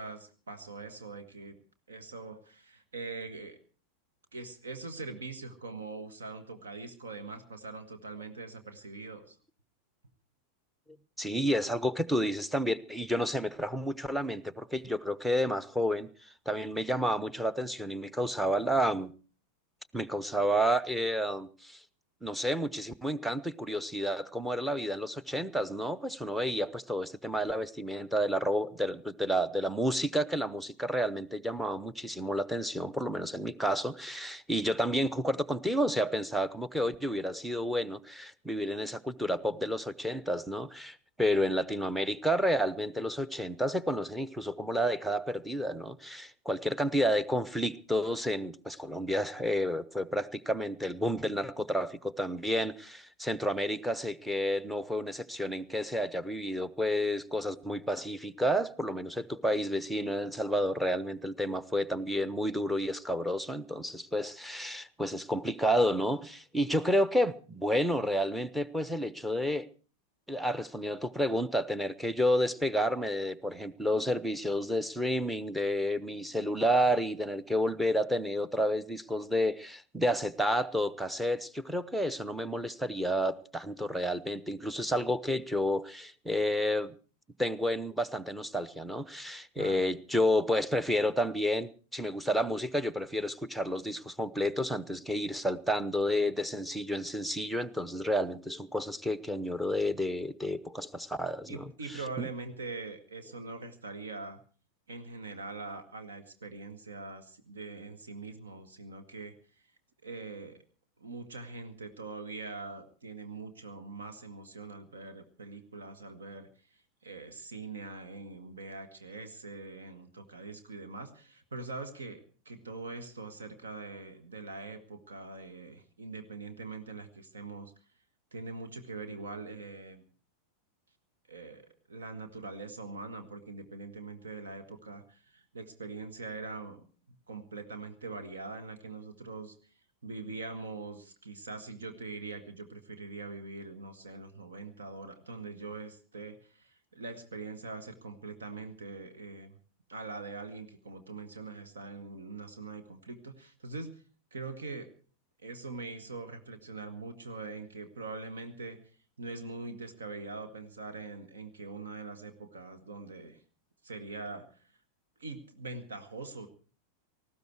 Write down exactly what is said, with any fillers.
pasó eso, de que eso, eh, que es- esos servicios como usar un tocadisco además pasaron totalmente desapercibidos. Sí, y es algo que tú dices también, y yo no sé, me trajo mucho a la mente porque yo creo que de más joven también me llamaba mucho la atención y me causaba la, me causaba, eh, no sé, muchísimo encanto y curiosidad cómo era la vida en los ochentas, ¿no? Pues uno veía pues todo este tema de la vestimenta, de la, ro- de, la, de la de la música, que la música realmente llamaba muchísimo la atención, por lo menos en mi caso. Y yo también concuerdo contigo, o sea, pensaba como que hoy hubiera sido bueno vivir en esa cultura pop de los ochentas, ¿no? Pero en Latinoamérica realmente los ochentas se conocen incluso como la década perdida, ¿no? Cualquier cantidad de conflictos en pues, Colombia eh, fue prácticamente el boom del narcotráfico también. Centroamérica sé que no fue una excepción en que se haya vivido pues cosas muy pacíficas, por lo menos en tu país vecino, en El Salvador, realmente el tema fue también muy duro y escabroso, entonces pues, pues es complicado, ¿no? Y yo creo que, bueno, realmente pues el hecho de Ah, respondiendo a tu pregunta, tener que yo despegarme de, por ejemplo, servicios de streaming de mi celular y tener que volver a tener otra vez discos de, de acetato, cassettes, yo creo que eso no me molestaría tanto realmente. Incluso es algo que yo eh, tengo en bastante nostalgia, ¿no? Claro. Eh, yo pues prefiero también, si me gusta la música, yo prefiero escuchar los discos completos antes que ir saltando de, de sencillo en sencillo, entonces realmente son cosas que, que añoro de, de, de épocas pasadas, Y, ¿no? y probablemente eso no restaría en general a, a la experiencia de, en sí mismo, sino que eh, mucha gente todavía tiene mucho más emoción al ver películas, al ver eh, cine en V H S, en tocadisco y demás. Pero sabes que, que todo esto acerca de, de la época, de, independientemente en la que estemos, tiene mucho que ver igual. Eh, eh, la naturaleza humana, porque independientemente de la época, la experiencia era completamente variada en la que nosotros vivíamos. Quizás si yo te diría que yo preferiría vivir, no sé, en los noventa, dora- donde yo esté, la experiencia va a ser completamente eh, a la de alguien que, como tú mencionas, está en una zona de conflicto. Entonces, creo que eso me hizo reflexionar mucho en que probablemente no es muy descabellado pensar en, en que una de las épocas donde sería y ventajoso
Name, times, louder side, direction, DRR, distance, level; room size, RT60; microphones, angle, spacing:
voice 1, 0.0-1.6 1.9-3.6 4.3-9.4 89.6-89.9 101.5-104.4 104.9-109.3 110.0-110.6 111.0-127.7 128.3-130.0 131.3-139.6 140.0-149.6 149.9-154.0 154.3-154.9 155.4-158.8 159.2-163.4 163.8-164.7 165.2-166.5, right 3 dB, 70° right, 8 dB, 1.8 m, -43 dB
voice 2, 11.2-19.1 19.9-21.8 22.2-69.7 70.3-86.9 87.4-101.7 102.2-102.3, equal, 5° right, 14 dB, 0.8 m, -30 dB
19.0 x 15.0 x 4.7 m, 0.39 s
figure-of-eight pair, 90°, 0 cm